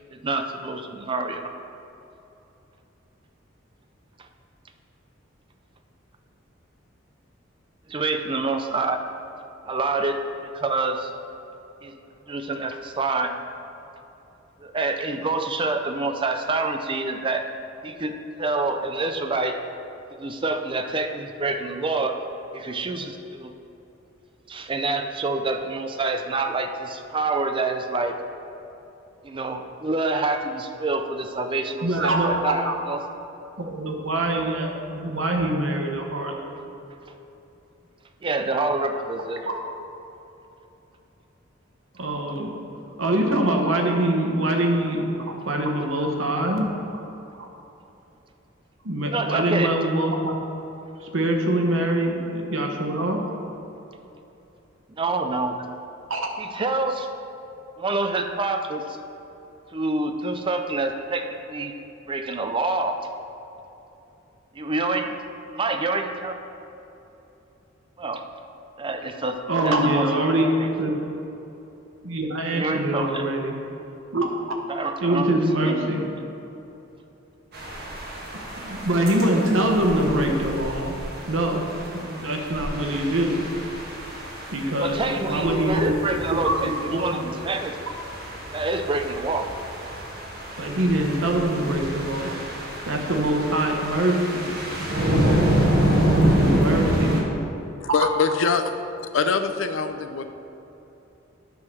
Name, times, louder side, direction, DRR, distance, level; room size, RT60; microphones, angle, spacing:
voice 1, 0.1-1.6 4.2-4.3 7.9-9.0 9.6-11.1 11.8-12.0 12.3-13.3 14.6-17.4 17.8-19.6 20.1-22.2 22.5-23.5 24.5-28.1 29.2-33.0 38.2-39.4 49.1-49.7 55.0-55.7 56.4-57.1 57.8-59.0 59.7-61.8 62.1-63.0 64.5-65.2 65.5-66.3 68.0-68.2 68.8-70.1 70.5-70.7 72.4-73.3 74.7-75.9 84.8-87.9 88.5-89.5, right 3 dB, 25° right, 6 dB, 0.5 m, -27 dB
voice 2, 31.8-32.3 32.6-32.7 33.6-36.5 39.5-39.6 42.0-42.5 43.0-46.7 47.3-47.5 48.8-50.3 51.0-53.4 56.1-56.2 69.5-70.5 70.8-70.9 72.0-73.5 74.1-74.3 75.0-76.1 78.3-80.9 81.3-81.6 81.9-83.5 84.5-85.9 86.3-87.0 90.6-92.4 92.8-94.6 96.2-97.2 97.9-98.1, right 1 dB, 85° right, 2 dB, 1.1 m, -24 dB
sound 1, 77.5-97.2, right 1 dB, 55° right, 1.4 m, -27 dB
voice 3, 97.8-100.3, left 5 dB, 75° left, 9 dB, 0.5 m, -24 dB
10.5 x 3.8 x 6.1 m, 3.0 s
head